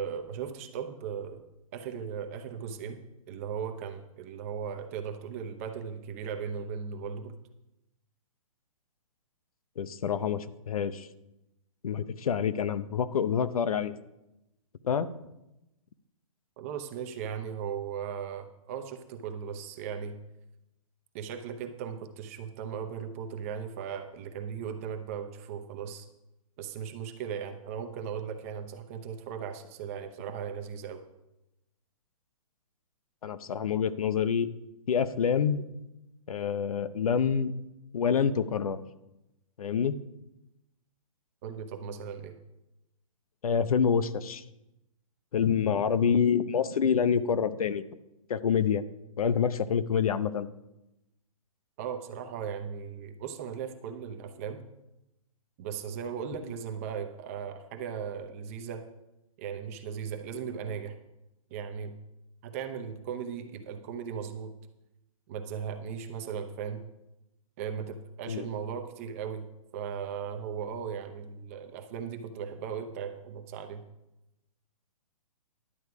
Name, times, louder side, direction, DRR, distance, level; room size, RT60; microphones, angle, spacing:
voice 1, 0.0-1.4 1.7-3.0 3.3-7.4 16.6-20.2 21.1-26.0 26.6-31.0 41.4-42.4 51.8-54.6 55.6-58.9 59.4-61.0 61.5-62.0 62.4-64.5 65.3-66.8 67.6-69.5 69.7-73.8, right 7 dB, 25° right, 6 dB, 0.8 m, -37 dB
voice 2, 9.8-11.1 11.8-14.0 14.8-15.1 33.2-34.5 34.9-35.6 36.3-37.5 37.9-38.8 39.6-39.9 43.4-44.4 45.3-47.8 48.3-48.8 49.2-50.5 68.3-68.4, left 7 dB, 80° left, 14 dB, 0.7 m, -27 dB
11.0 x 8.2 x 4.7 m, 0.92 s
hypercardioid pair, 165°, 18 cm